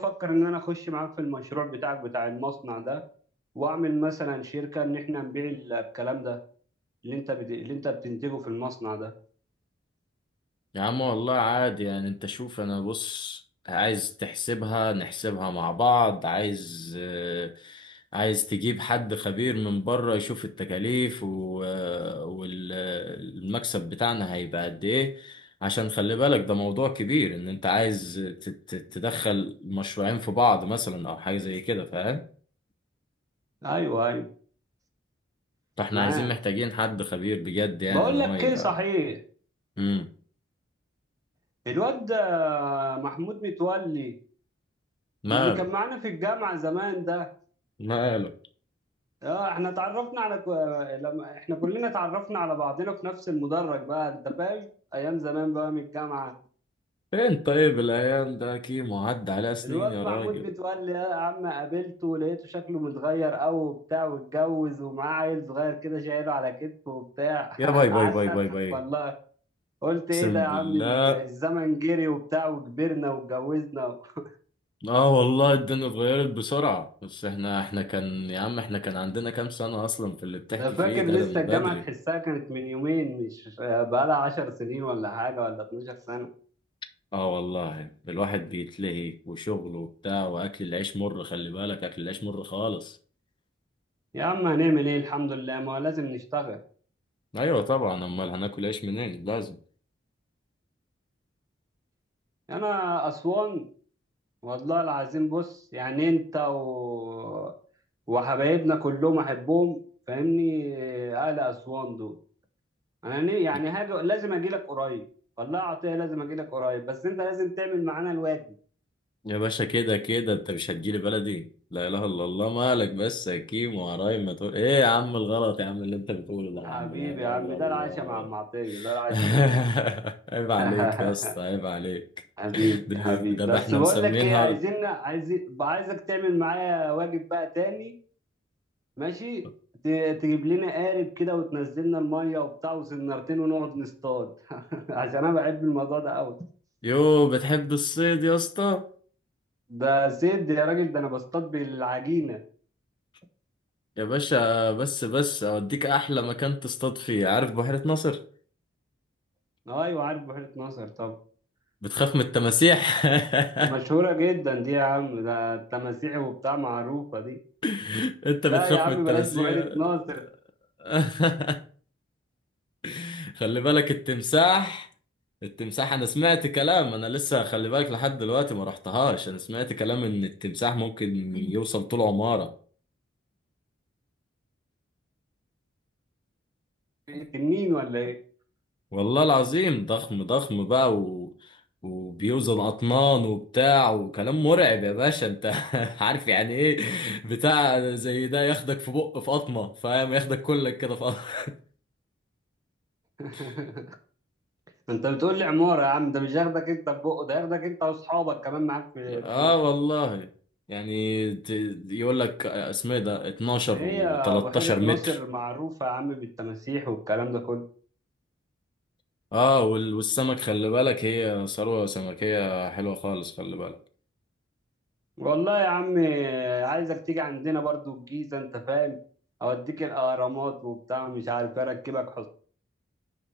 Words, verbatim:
بفكر ان انا اخش معاك في المشروع بتاعك بتاع المصنع ده، واعمل مثلا شركه ان احنا نبيع الكلام ده اللي انت بت... اللي انت بتنتجه في المصنع ده. يا عم والله عادي يعني، انت شوف، انا بص عايز تحسبها نحسبها مع بعض، عايز آه، عايز تجيب حد خبير من بره يشوف التكاليف والمكسب بتاعنا هيبقى قد ايه، عشان خلي بالك ده موضوع كبير، ان انت عايز ت- ت- تدخل مشروعين في بعض مثلا او حاجة زي كده، فاهم؟ ايوه ايوه فاحنا عايزين معاك. محتاجين حد خبير بجد يعني ان بقول هو لك ايه يبقى. صحيح، مم. الواد ده محمود متولي اللي كان ماله؟ معانا في الجامعه زمان ده. ماله؟ اه احنا اتعرفنا على كو... لما احنا كلنا اتعرفنا على بعضنا في نفس المدرج بقى، انت فاهم، ايام زمان بقى من الجامعه. فين طيب الايام ده؟ كيمو عدى عليها سنين الواد يا محمود راجل. متولي يا عم قابلته ولقيته شكله متغير قوي وبتاع، واتجوز ومعاه عيل صغير كده شايله على كتفه وبتاع. يا باي باي باي قعدت باي اضحك باي. والله، قلت ايه ده اقسم يا عم، بالله. الزمن جري وبتاع وكبرنا واتجوزنا. اه والله الدنيا اتغيرت بسرعة، بس احنا احنا كان يا عم احنا كان عندنا كام سنة اصلا في اللي انا بتحكي فيه فاكر ده، ده لسه من الجامعه بدري. تحسها كانت من يومين، مش بقالها عشر سنين ولا حاجه ولا اتناشر سنه. اه والله الواحد بيتلهي وشغله وبتاع، واكل العيش مر، خلي بالك اكل العيش مر خالص. يا عم هنعمل ايه، الحمد لله، ما هو لازم نشتغل. ايوه طبعا، امال هناكل عيش منين؟ لازم. انا اسوان، والله العظيم بص يعني انت و... وحبايبنا كلهم احبهم، فاهمني، اهل اسوان دول. انا ليه يعني هاجي، لازم اجي لك قريب، والله عطيه لازم اجي لك قريب، بس انت لازم تعمل معانا الواجب. يا باشا كده كده انت مش هتجيلي بلدي؟ لا اله الا الله، مالك بس يا كيمو وراي ما تقول ايه يا عم الغلط يا عم اللي انت بتقوله ده يا عم، لا حبيبي يا اله عم، الا ده العشاء مع الله. عم عطيه، ده العشاء معاه. عيب عليك يا اسطى، عيب عليك. حبيبي ده, حبيبي، ده بس احنا بقول لك ايه، مسمينها. عايزين عايزين عايزك تعمل معايا واجب بقى تاني، ماشي. ت- تجيب لنا قارب كده وتنزلنا الميه وبتاع وسنارتين ونقعد نصطاد. عشان انا بحب الموضوع ده قوي. يو بتحب الصيد يا اسطى؟ ده زيد يا راجل، ده انا بصطاد بالعجينه. يا باشا بس بس اوديك احلى مكان تصطاد فيه، عارف بحيرة ناصر؟ ايوه عارف بحيره ناصر طب. بتخاف من التماسيح؟ مشهوره جدا دي يا عم، ده التماسيح وبتاع معروفه دي. انت لا يا بتخاف من عم بلاش التماسيح؟ بحيره ناصر. خلي بالك التمساح. التمساح انا سمعت كلام، انا لسه خلي بالك لحد دلوقتي ما رحتهاش، انا سمعت كلام ان التمساح ممكن يوصل طول عمارة. تنين ولا ايه؟ والله العظيم ضخم ضخم بقى و... وبيوزن اطنان وبتاع وكلام مرعب يا باشا انت. عارف يعني ايه بتاع زي ده ياخدك في بق في قطمة، فاهم؟ ياخدك كلك كده في قطمة. انت بتقول لي عماره يا عم، ده مش ياخدك انت في بقه، ده ياخدك انت واصحابك كمان معاك في اه في والله يعني ت... يقول لك اسمه إيه ده اتناشر هي و13 بحيرة ناصر متر. معروفة يا عم بالتماسيح والكلام ده كله. اه وال- والسمك خلي بالك، هي ثروة سمكية حلوة خالص، خلي بالك. والله يا عم عايزك تيجي عندنا برضو الجيزة، انت فاهم، اوديك الاهرامات وبتاع، مش عارف اركبك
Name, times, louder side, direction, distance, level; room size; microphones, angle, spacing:
voice 1, 0.0-3.0 3.6-6.4 7.0-9.1 33.6-34.3 35.9-36.3 37.9-39.2 41.7-44.1 45.3-47.3 49.2-54.7 54.9-56.3 59.6-68.4 68.7-69.1 69.8-74.1 80.5-81.8 82.1-86.3 94.1-96.6 102.5-103.6 104.4-107.5 108.1-109.8 110.1-112.2 113.0-115.0 115.4-118.4 126.6-129.6 130.6-131.3 132.4-137.9 139.0-139.4 139.8-146.3 149.7-152.4 159.7-161.1 163.6-167.4 168.5-170.2 187.1-188.2 203.2-203.8 204.9-209.5 213.7-217.6 225.2-229.0 229.4-232.3, equal, 15° right, 0.7 m, -28 dB
voice 2, 10.7-32.2 35.8-38.7 39.8-40.1 45.2-45.6 47.8-48.3 57.1-60.4 67.6-68.8 70.1-71.2 74.8-81.8 87.1-93.0 97.3-99.6 119.2-121.4 121.7-128.3 128.7-132.0 132.5-134.6 146.8-148.8 154.0-158.2 161.8-163.7 167.6-169.8 170.8-171.6 172.8-174.9 175.4-182.5 188.9-191.3 191.8-201.5 203.3-203.6 209.1-210.3 210.7-215.2 219.3-223.8, left 3 dB, 25° left, 0.5 m, -26 dB
6.2 x 4.9 x 5.5 m
head